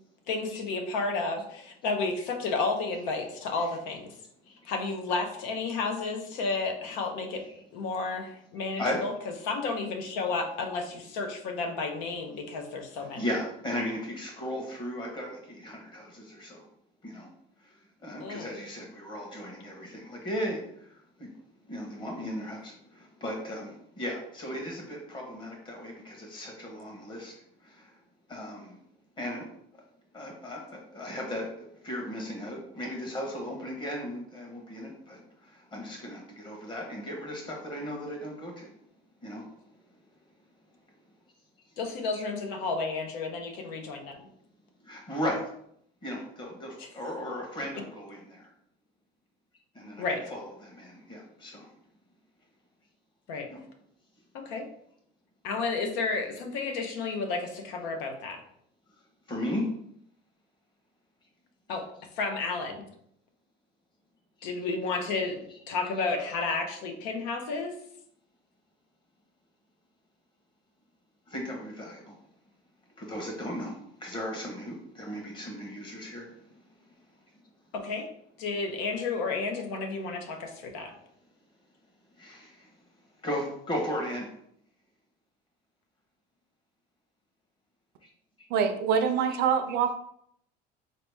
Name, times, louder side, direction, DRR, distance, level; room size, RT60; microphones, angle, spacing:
voice 1, 0.3-4.1 4.6-7.4 7.7-9.1 9.5-13.2 18.2-18.5 41.8-44.3 46.8-46.9 50.0-50.2 53.3-53.5 54.3-54.7 55.4-58.4 61.7-61.8 62.1-62.8 64.4-67.8 77.7-78.1 78.4-80.9, left 3 dB, 85° left, 4 dB, 0.8 m, -32 dB
voice 2, 13.1-16.7 17.0-17.3 17.6-21.3 21.7-28.0 28.3-28.8 29.2-29.5 29.7-29.8 30.1-38.7 39.2-39.5 42.1-42.2 44.8-45.5 46.0-48.5 49.7-50.0 50.3-51.7 53.5-53.6 59.3-59.7 61.7-61.8 71.3-72.2 73.0-76.6 82.2-82.7 83.2-84.3 88.0-88.1 88.9-89.1, equal, 25° left, 0 dB, 1.1 m, -36 dB
voice 3, 88.5-89.9, right 7 dB, 55° right, 8 dB, 0.5 m, -25 dB
4.1 x 2.9 x 3.4 m, 0.70 s
cardioid pair, 150°, 19 cm